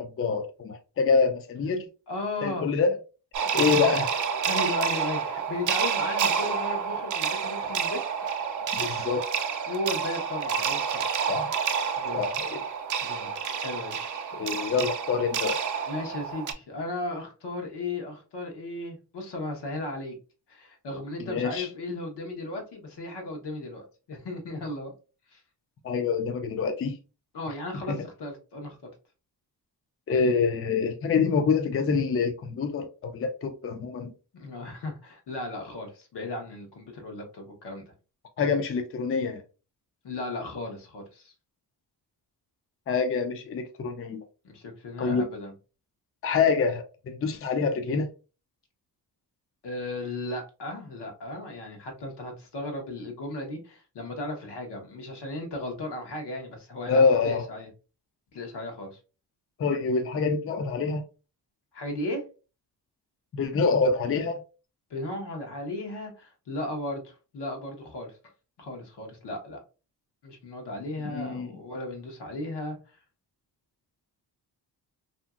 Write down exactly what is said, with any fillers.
جبار ومحتاجه مسامير محتاجه اه كل ده. ايه بقى ايوه ايوه ايوه بيتعامل معانا كل مره بنوصل من البيت ندخل البيت بالظبط؟ هو الباقي طبعا صح صح كده. حلو إيه، يلا اختار انت بقى. ماشي يا سيدي، انا اختار ايه اختار ايه بص انا هسهلها عليك رغم ان انت مش عارف ماشي، ايه اللي قدامي دلوقتي، بس هي حاجه قدامي دلوقتي. يلا بقى. حاجه قدامك دلوقتي. اه يعني انا خلاص اخترت انا اخترت إيه، الحاجه دي موجوده في جهاز الكمبيوتر او اللابتوب عموما؟ لا لا خالص، بعيد عن الكمبيوتر واللابتوب والكلام ده. حاجه مش الكترونيه يعني؟ لا لا خالص خالص. حاجه مش الكترونيه. مش إلكترونية طيب، ابدا. حاجه بندوس عليها برجلينا؟ أه لا لا، يعني حتى انت هتستغرب الجملة دي لما تعرف الحاجة، مش عشان انت غلطان او حاجة يعني، بس هو اه لا ما تلاقيش اه. عليها، ما تلاقيش عليها خالص. طيب، الحاجه دي بنقعد عليها؟ حاجة دي ايه؟ بنقعد عليها؟ بنقعد عليها؟ لا برضو لا برضو خالص خالص خالص، لا لا، مش بنقعد عليها مم. ولا بندوس عليها.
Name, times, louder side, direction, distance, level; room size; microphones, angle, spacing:
voice 1, 0.0-1.9 2.4-2.9 3.4-4.1 8.7-9.3 11.3-11.5 12.1-12.6 14.3-15.6 21.2-21.7 25.8-27.0 27.9-28.0 30.1-34.1 38.4-39.4 42.9-44.2 45.0-45.3 46.2-48.1 56.9-57.5 59.6-61.0 63.3-64.4 71.0-71.5, left 5 dB, 35° left, 0.4 m, -26 dB
voice 2, 2.1-2.7 3.6-4.0 4.4-8.0 9.7-11.1 12.0-12.3 13.0-13.3 13.6-14.3 15.9-20.2 20.5-24.9 25.3-25.4 27.3-28.8 34.3-37.8 40.0-41.3 44.4-45.5 49.6-57.7 58.3-59.0 61.7-62.2 64.9-68.1 68.6-69.6 70.2-72.8, left 2 dB, 80° left, 1.0 m, -35 dB
sound 1, 3.3-16.5, right 7 dB, 50° right, 0.5 m, -29 dB
2.7 x 2.7 x 2.3 m
cardioid pair, 105°, 41 cm